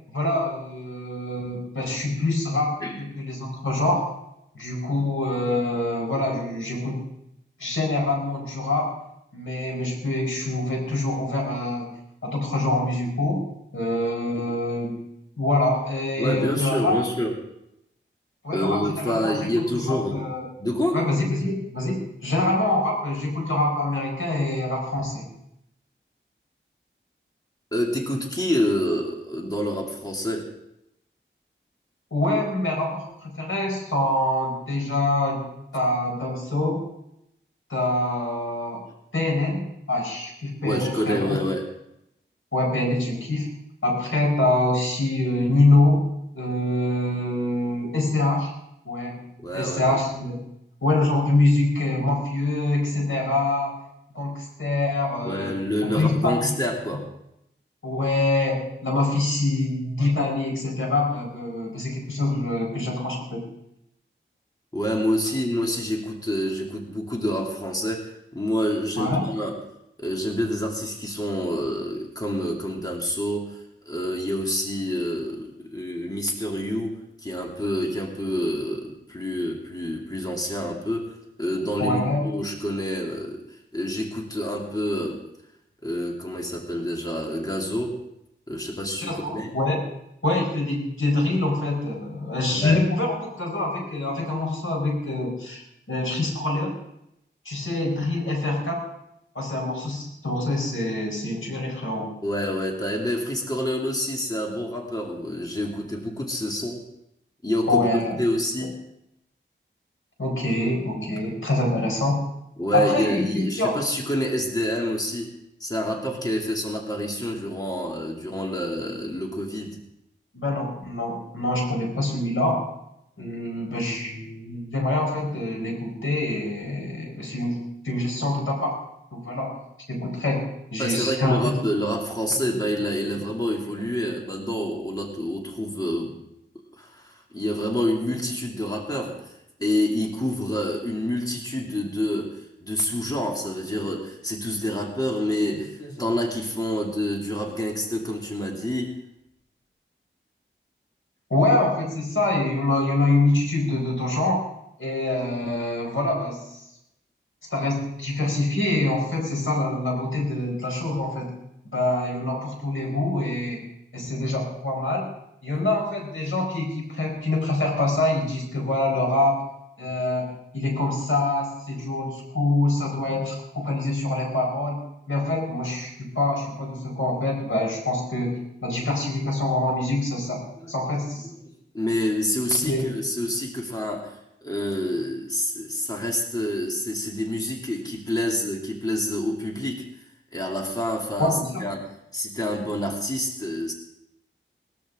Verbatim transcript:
voilà, euh, bah, je suis plus rap que, que les autres genres. Du coup, euh, voilà, je- j'écoute généralement du rap, mais, mais je peux, je suis ouvert- toujours ouvert à, à d'autres genres musicaux. Euh, voilà. Ouais, Et bien le sûr, bien rap, sûr. ouais, le rap, Euh, généralement, Enfin, il y a j'écoute du rap. toujours. euh, De Ouais, quoi? vas-y, vas-y, vas-y. Généralement, en rap, j'écoute le rap américain et rap français. Euh, t'écoutes qui euh, dans le rap français? Ouais, mes rappeurs préférés sont déjà t'as Damso, t'as P N L. Ah, je kiffe Ouais, je P N L, connais, ouais, frérot. ouais. Ouais, P N L, je kiffe. Après, t'as aussi euh, Nino, euh, S C H. Ouais, Ouais, ouais. S C H. euh, Ouais, le genre de musique euh, mafieux, et cetera. Gangster, Ouais, euh, le, un le peu rap hispanique. gangster, quoi. Ouais, la mafia d'Italie, et cetera. Bah, bah, bah, c'est quelque chose euh, que j'accroche en fait. Ouais, moi aussi, moi aussi j'écoute euh, j'écoute beaucoup de rap français. Moi, j'aime Ouais. bien euh, j'aime bien des artistes qui sont euh, comme euh, comme Damso. Euh, Il y a aussi euh, euh, Mister You qui est un peu qui est un peu euh, plus plus plus ancien un peu. Euh, dans les Ouais. nouveaux, je connais euh, j'écoute un peu euh, comment il s'appelle déjà? Gazo. Euh, je sais pas si tu Gazo, connais. ouais. Ouais, il fait des, des drills en fait. Euh, j'ai Ouais. découvert en fait Gazo avec, euh, avec un morceau avec euh, euh, Freeze Crawler. Tu sais, Drill F R quatre. Ah, c'est un morceau, ce morceau, c'est c'est une tuerie, frérot. Ouais, ouais, t'as aimé Freeze Corleone aussi, c'est un bon rappeur. Ouais, j'ai écouté beaucoup de ses sons. Yoko Ouais. Bronte aussi. Ok, ok. Très intéressant. Ouais, il y a- Après, il- je sais pas question. si tu connais S D M aussi. C'est un rappeur qui avait fait son apparition durant, euh, durant le, le Covid. Ben non, non, non, je connais pas celui-là. Euh, ben, je- j'aimerais en fait euh, l'écouter et ben, c'est une, c'est une gestion de ta part. Donc voilà, je l'écouterai. Ouais, J'ai- c'est vrai C'est que le un rap, le rap français, bah, il a, il a vraiment évolué. Maintenant, on, a- on trouve euh, il y a vraiment une multitude de rappeurs et ils couvrent euh, une multitude de, de sous-genres. Ça veut dire, euh, c'est tous des rappeurs, mais t'en as qui font de- du rap gangsta, comme tu m'as dit. Ouais, en fait, c'est ça. Et il y en a, il y en a une multitude de, de, de genres. Et euh, voilà, bah, c- ça reste diversifié. Et en fait, c'est ça la, la beauté de, de la chose, en fait. Bah, il y en a pour tous les goûts et, et c'est déjà pas mal. Il y en a, en fait, des gens qui, qui, pré- qui ne préfèrent pas ça. Ils disent que voilà, le rap, euh, il est comme ça, c'est du old school, ça doit être focalisé sur les paroles. Mais en fait, moi, je suis pas, je suis pas de ce cas, en fait. Bah, je pense que la diversification dans la musique, ça, ça, ça, en fait, Mais c'est aussi c'est que, c'est aussi que, enfin, euh, c'est- ça reste, c'est, c'est des musiques qui plaisent, qui plaisent au public. Et à la fin, enfin, ouais, bien si t'es sûr. un, si t'es un bon artiste,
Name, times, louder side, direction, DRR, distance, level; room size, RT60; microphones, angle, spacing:
voice 1, 0.1-4.1 4.5-7.1 7.6-9.0 9.3-12.0 12.2-13.4 13.7-15.0 15.4-17.0 18.4-20.5 20.9-25.3 32.1-36.8 37.7-38.9 39.1-41.4 42.5-43.5 43.8-48.5 48.8-50.4 50.8-53.8 54.1-56.5 57.8-63.5 69.0-69.3 81.8-82.3 89.0-89.8 90.2-96.7 97.4-98.8 99.3-102.1 107.7-108.2 108.6-108.7 110.2-112.2 112.7-113.8 120.3-122.6 123.2-128.8 129.1-129.6 129.9-131.6 151.3-154.4 154.8-156.6 157.5-161.3 161.7-163.7 163.9-165.1 165.4-169.4 169.8-174.8 175.1-180.4 180.7-181.3 182.6-182.9 191.2-191.6, left 2 dB, 85° left, 0 dB, 4.6 m, -25 dB
voice 2, 16.2-17.4 18.5-20.3 20.6-21.0 27.7-30.5 40.6-41.7 49.4-50.0 55.2-57.0 64.7-69.6 70.0-83.4 83.7-85.2 85.8-88.0 88.5-89.5 92.5-92.8 102.2-106.8 107.4-108.8 112.6-115.3 115.6-119.8 130.8-136.2 136.8-149.0 180.6-180.7 181.2-189.9 190.3-193.7, equal, 20° left, 0 dB, 2.7 m, -27 dB
20.5 x 13.5 x 3.8 m, 0.82 s
wide cardioid pair, 65°, 20 cm